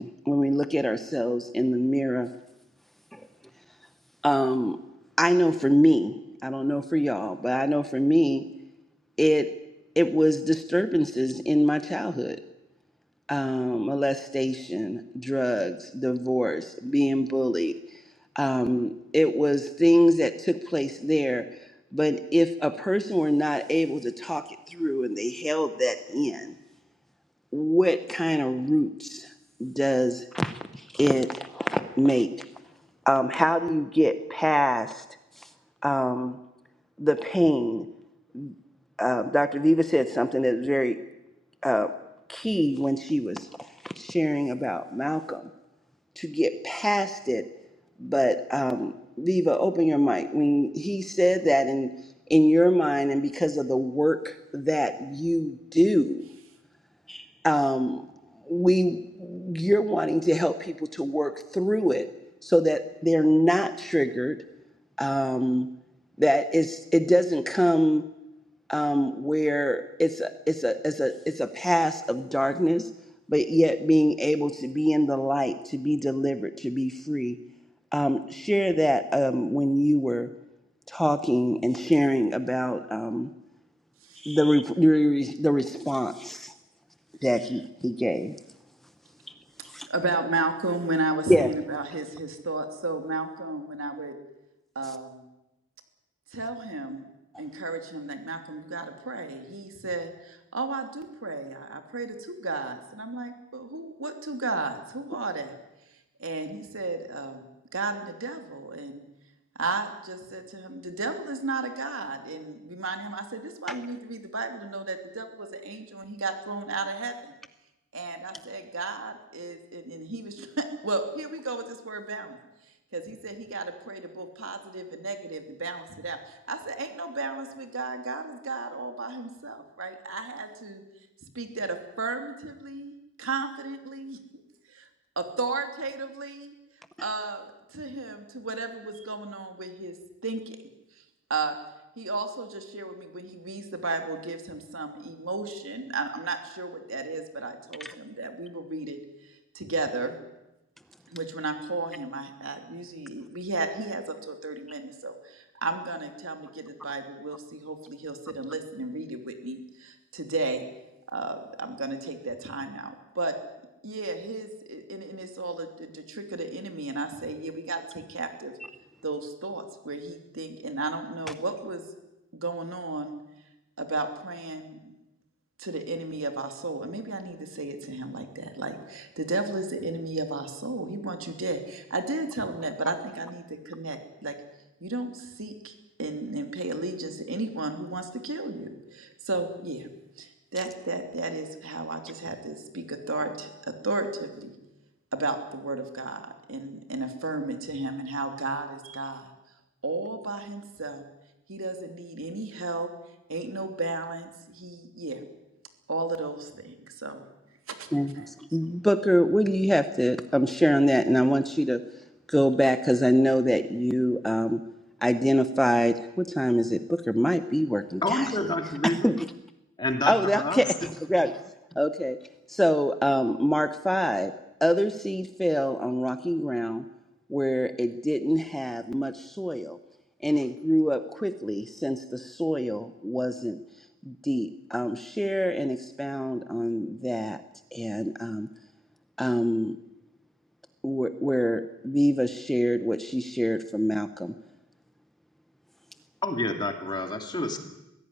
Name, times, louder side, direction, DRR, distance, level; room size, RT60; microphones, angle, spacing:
voice 1, 0.0-2.3 3.1-3.2 4.2-4.8 5.2-6.2 6.4-8.4 9.2-9.5 10.0-12.4 13.3-17.8 18.4-21.4 21.9-26.5 27.5-29.3 29.6-32.4 33.1-35.0 35.4-35.5 35.8-36.4 37.0-37.9 38.3-38.5 39.0-41.0 41.6-41.9 42.3-45.4 46.2-47.5 48.0-51.9 52.3-56.2 57.1-58.0 58.4-62.1 62.4-64.4 65.0-65.7 66.2-68.0 68.7-72.9 73.3-77.4 77.9-80.3 80.9-83.3 84.2-86.5 87.2-88.4 89.7-89.9 91.3-91.5 207.9-211.8 212.3-214.6 215.0-218.3 218.8-219.3 220.0-221.4 221.8-222.2 222.5-224.3 224.6-226.8 227.3-229.8 230.2-233.6 234.0-237.4 237.7-238.5 239.2-239.8 240.8-244.3, equal, ahead, 10 dB, 0.7 m, -24 dB
voice 2, 84.0-84.4 89.9-94.2 94.7-95.3 96.3-97.1 97.4-105.5 106.2-109.0 109.5-117.3 117.9-122.4 122.7-130.8 131.2-134.4 134.7-134.9 135.2-136.5 137.0-140.0 140.2-140.6 140.9-141.0 141.3-141.5 142.0-150.2 151.1-160.7 161.1-163.3 163.8-168.5 169.0-171.9 172.3-173.1 173.8-174.9 175.6-184.4 184.8-189.9 190.2-194.5 195.1-199.3 199.8-201.0 201.5-202.9 203.3-205.2 205.9-207.2 207.7-207.9 208.1-208.3, right 3 dB, 90° right, 6 dB, 3.0 m, -33 dB
voice 3, 218.0-219.1 219.8-220.6 246.2-247.6, left 2 dB, 20° left, 5 dB, 2.4 m, -28 dB
23.0 x 16.0 x 9.8 m, 0.92 s
head